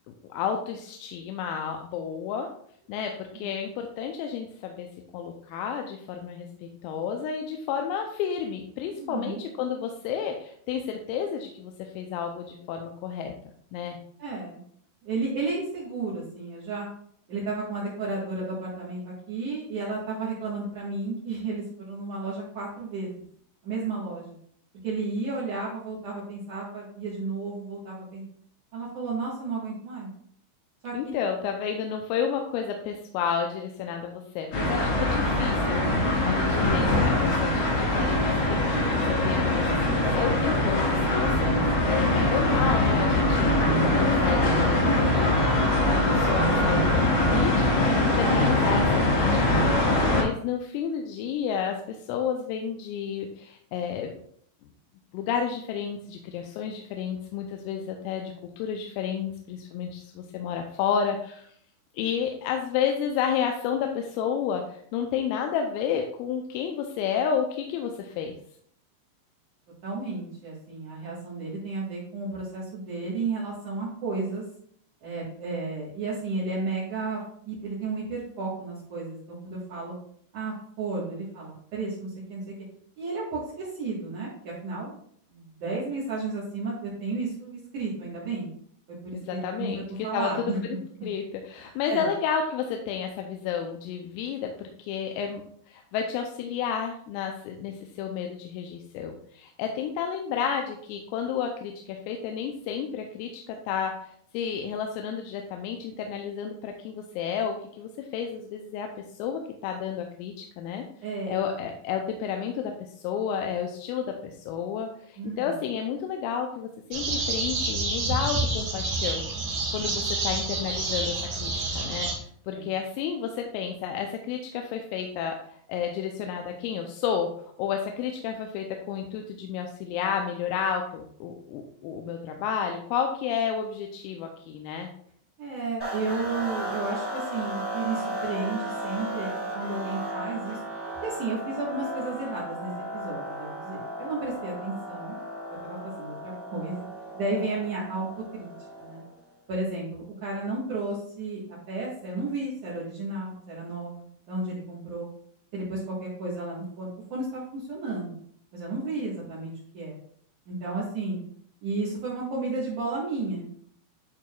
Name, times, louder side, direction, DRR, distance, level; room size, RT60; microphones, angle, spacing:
voice 1, 0.1-2.5 2.9-4.9 5.1-13.3 13.7-14.0 30.9-44.8 45.8-54.1 55.1-61.5 61.9-68.4 89.1-90.5 91.0-95.4 95.7-108.9 109.2-110.8 111.3-119.2 119.7-127.3 127.6-134.9, left 7 dB, 85° left, 3 dB, 3.2 m, -31 dB
voice 2, 8.9-9.4 14.2-14.6 15.0-16.9 17.3-23.2 23.6-24.4 24.8-28.2 28.7-30.1 30.8-30.9 42.0-42.4 69.8-74.4 75.0-77.2 77.4-79.9 80.3-82.5 83.0-85.0 85.3-88.5 88.9-90.6 91.5-92.1 111.0-111.4 115.2-115.5 122.5-122.7 135.4-139.3 139.5-140.6 141.0-145.2 145.6-146.9 147.1-148.1 148.3-148.5 148.8-149.0 149.5-151.4 151.7-155.1 155.5-158.1 158.5-160.0 160.4-161.2 161.6-163.5, right 3 dB, 80° right, -8 dB, 1.7 m, -33 dB
sound 1, 34.5-50.2, left 1 dB, 55° left, 2.7 m, -23 dB
sound 2, 116.9-122.1, right 2 dB, 60° right, 1.9 m, -28 dB
sound 3, 135.8-149.2, right 1 dB, 10° right, 0.8 m, -35 dB
11.5 x 4.6 x 2.3 m, 0.64 s
omnidirectional pair, 6.0 m